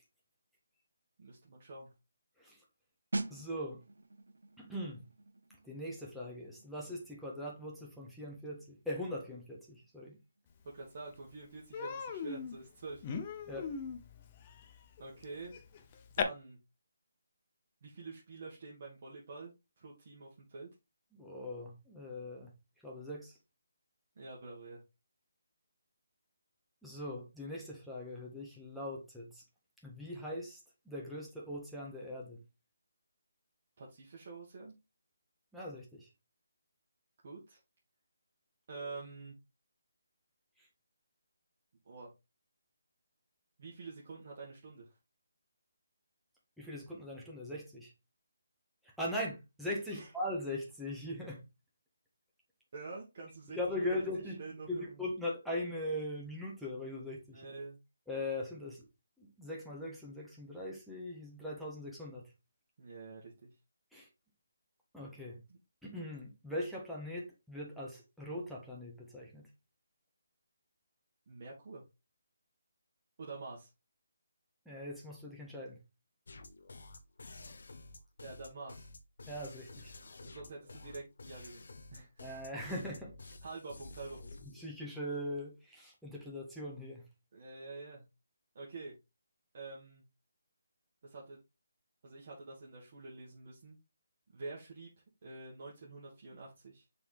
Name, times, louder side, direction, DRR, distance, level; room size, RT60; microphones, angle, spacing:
voice 1, 1.2-1.9 10.6-13.0 15.0-15.5 16.2-16.6 17.8-20.7 24.2-24.8 33.8-34.7 37.2-37.6 38.7-39.4 41.9-42.1 43.6-44.9 49.9-50.1 52.7-55.0 57.3-57.8 62.8-63.5 65.5-65.6 71.3-71.8 73.2-73.7 78.2-78.9 80.2-81.6 81.9-82.1 83.4-84.3 87.3-88.0 88.6-88.9 89.5-90.0 91.0-91.4 92.0-93.8 94.3-94.9 95.2-96.9, right 3 dB, 45° right, -4 dB, 1.8 m, -47 dB
sound 1, 3.1-13.6 13.9-14.2, right 2 dB, 80° right, 0.9 m, -47 dB
voice 2, 3.3-3.8 4.6-5.0 5.6-10.2 13.5-13.7 21.1-22.5 22.8-23.4 26.8-29.4 29.8-32.4 35.5-36.1 40.6-40.7 46.6-47.9 48.8-51.4 53.5-54.4 54.7-57.4 58.1-58.8 59.2-62.2 63.9-64.1 64.9-65.4 65.8-69.5 74.6-75.8 79.3-79.9 82.2-83.1 84.4-87.0, left 1 dB, ahead, -5 dB, 1.5 m, -40 dB
Human voice, 10.7-10.8 11.1-11.3 11.7-16.2, left 6 dB, 30° left, 0.8 m, -40 dB
sound 2, 76.3-84.7, left 3 dB, 65° left, 1.0 m, -51 dB
6.8 x 4.2 x 3.5 m, 0.25 s
figure-of-eight pair, 155°, 0 cm